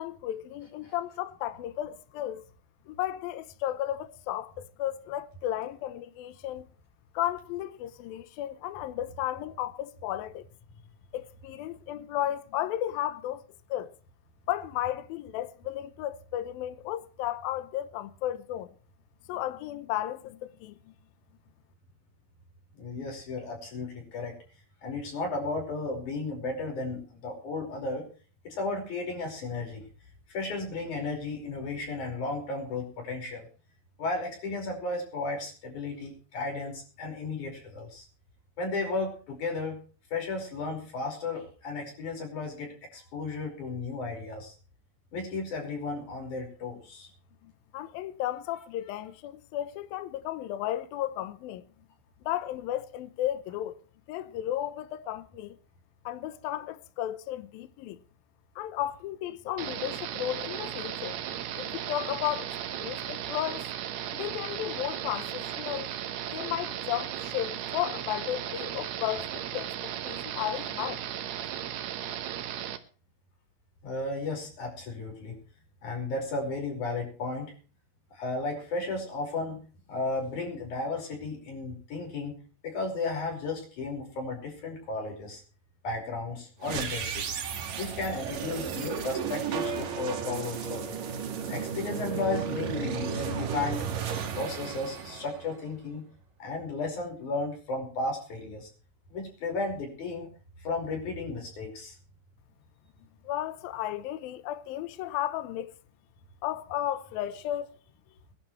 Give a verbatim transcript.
and quickly in terms of technical skills, but they struggle with soft skills like client communication, conflict resolution, and understanding office politics. Experienced employees already have those skills, but might be less willing to experiment or step out their comfort zone. So, again, balance is the key. Yes, you're absolutely correct. And it's not about uh, being better than the old other, it's about creating a synergy. Freshers bring energy, innovation, and long term growth potential, while experienced employees provide stability, guidance, and immediate results. When they work together, freshers learn faster, and experienced employees get exposure to new ideas, which keeps everyone on their toes. And in terms of retention, freshers can become loyal to a company that invest in their growth. They grow with the company, understand its culture deeply, and often takes on leadership role in the future. If we talk about experienced employees, they can be more transitional. They might jump ship for a better pay or perks if the expectation aren't high. Uh, yes, absolutely. And that's a very valid point. Uh, like freshers often uh, bring diversity in thinking because they have just came from a different colleges, backgrounds, or industries, which can introduce new perspectives to pro- problem solving. Experienced employees bring the design processes, structure thinking, and lessons learned from past failures, which prevent the team from repeating mistakes. Well, so ideally, a team should have a mix of a fresher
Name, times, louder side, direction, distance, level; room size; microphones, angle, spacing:
voice 1, 0.0-2.4 2.9-6.7 7.1-10.4 11.1-13.4 13.7-13.9 14.5-18.7 19.3-20.8 47.4-51.6 52.3-53.8 54.1-55.6 56.1-58.0 58.6-63.7 64.1-65.9 66.3-69.3 69.5-71.1 103.2-105.7 106.4-107.7, left 12 dB, 75° left, 2.4 m, -34 dB
voice 2, 22.7-24.3 24.8-28.1 28.4-29.9 30.3-33.5 34.0-38.1 38.6-39.8 40.1-44.5 45.1-47.1 73.8-75.4 75.8-77.5 78.1-79.6 79.9-82.4 82.6-85.4 85.8-87.4 87.8-91.0 91.5-93.9 94.4-96.0 96.4-98.7 99.1-100.3 100.6-102.0, left 3 dB, 45° left, 6.3 m, -34 dB
sound 1, 59.6-72.8, right 11 dB, 70° right, 3.1 m, -36 dB
sound 2, 86.6-95.8, right 7 dB, 55° right, 3.2 m, -34 dB
23.5 x 11.5 x 3.2 m
omnidirectional pair, 4.9 m